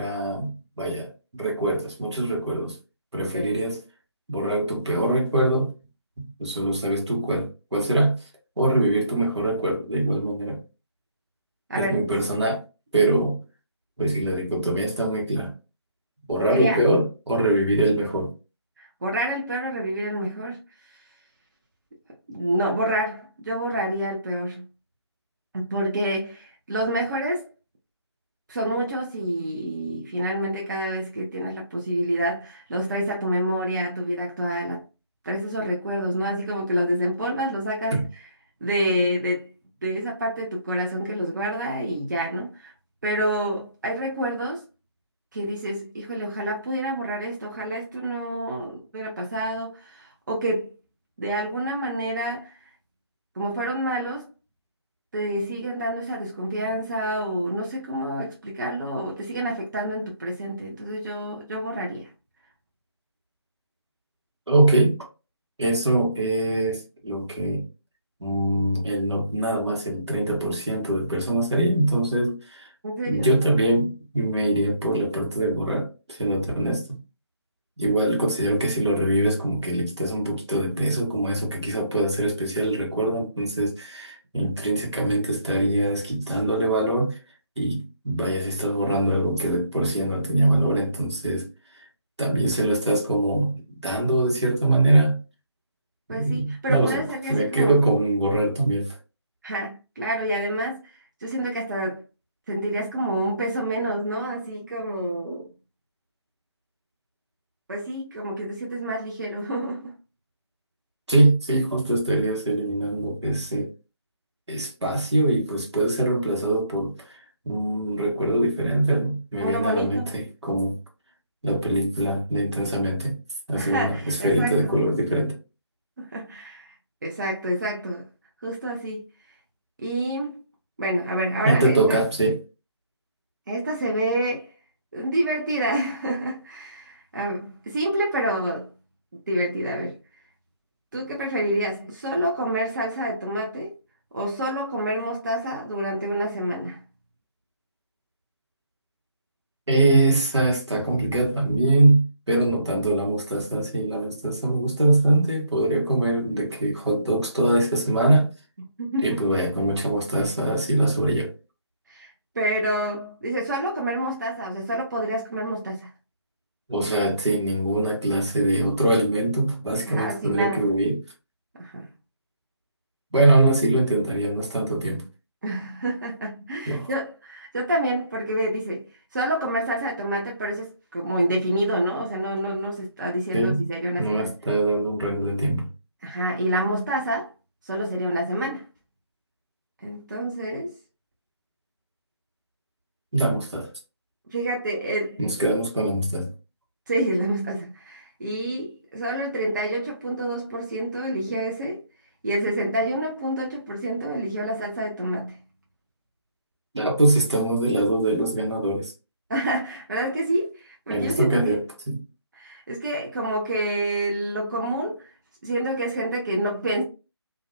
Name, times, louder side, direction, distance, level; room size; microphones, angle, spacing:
voice 1, 0.0-2.7 3.1-3.8 4.3-5.7 6.2-8.2 8.6-10.6 11.7-12.6 12.9-13.4 14.0-15.5 16.3-18.3 37.9-38.1 64.5-65.0 65.6-67.7 68.2-72.7 73.1-77.0 77.8-87.2 87.6-91.5 92.2-95.2 96.1-97.0 97.3-98.9 111.1-113.7 114.5-117.2 117.4-120.8 121.4-123.2 123.5-125.4 131.4-132.4 149.7-158.3 159.0-161.3 166.7-171.0 173.1-175.0 176.7-176.9 183.3-183.7 184.0-185.7 193.1-193.7 195.2-196.3 206.7-208.9 210.9-212.0, right 1 dB, 80° right, 1.1 m, -23 dB
voice 2, 3.2-3.5 11.7-12.0 16.5-16.8 18.8-20.6 20.9-21.0 22.3-24.7 25.5-27.5 28.5-34.8 35.2-38.0 38.6-39.5 39.8-42.7 43.0-44.6 45.3-50.7 51.2-52.6 53.3-54.3 55.1-62.1 72.8-73.3 84.4-84.5 96.1-97.7 99.4-100.8 101.2-102.0 102.5-105.5 107.7-109.9 119.4-120.1 123.5-124.7 126.0-126.7 127.0-128.1 128.4-129.0 129.8-130.4 130.8-132.0 133.5-134.5 134.9-138.7 139.1-139.9 140.9-143.7 144.1-146.8 158.8-159.2 161.9-165.9 169.9-170.7 171.6-171.9 175.4-178.8 179.1-184.3 186.0-187.3 187.7-188.6 189.8-190.7 194.3-195.2 196.9-201.8 202.2-205.4 209.3-211.6 212.3-215.1 215.4-216.8, right 1 dB, 45° right, 0.6 m, -27 dB
2.6 x 2.1 x 2.6 m
figure-of-eight pair, 160°, 14 cm